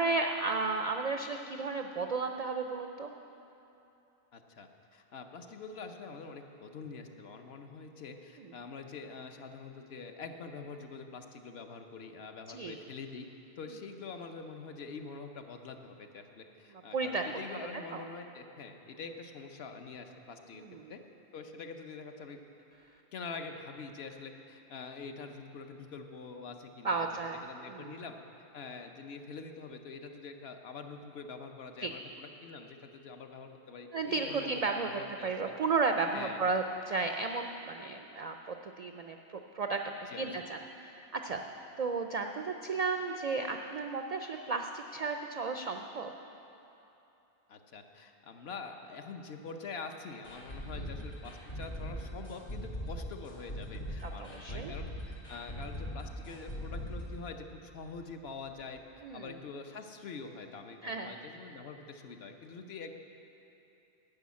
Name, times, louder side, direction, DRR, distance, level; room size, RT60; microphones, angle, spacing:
voice 1, 0.0-3.1 8.4-8.5 12.5-12.8 16.9-17.2 17.9-18.0 20.5-20.9 26.8-28.0 31.8-31.9 33.9-39.8 40.2-41.4 41.8-46.1 50.8-50.9 54.0-54.7 59.0-59.3 60.8-61.1, right 4 dB, 65° right, 5 dB, 0.3 m, -34 dB
voice 2, 4.3-13.3 13.6-20.6 20.9-21.0 21.3-22.4 23.1-27.1 27.4-28.2 28.5-35.3 36.1-36.4 40.1-40.3 47.5-58.8 59.1-63.0, left 4 dB, 65° left, 5 dB, 0.9 m, -45 dB
sound 1, 50.2-58.0 58.2-58.3 58.7-58.8, equal, 90° left, 3.0 m, -40 dB
10.5 x 6.2 x 8.4 m, 2.9 s
omnidirectional pair, 1.2 m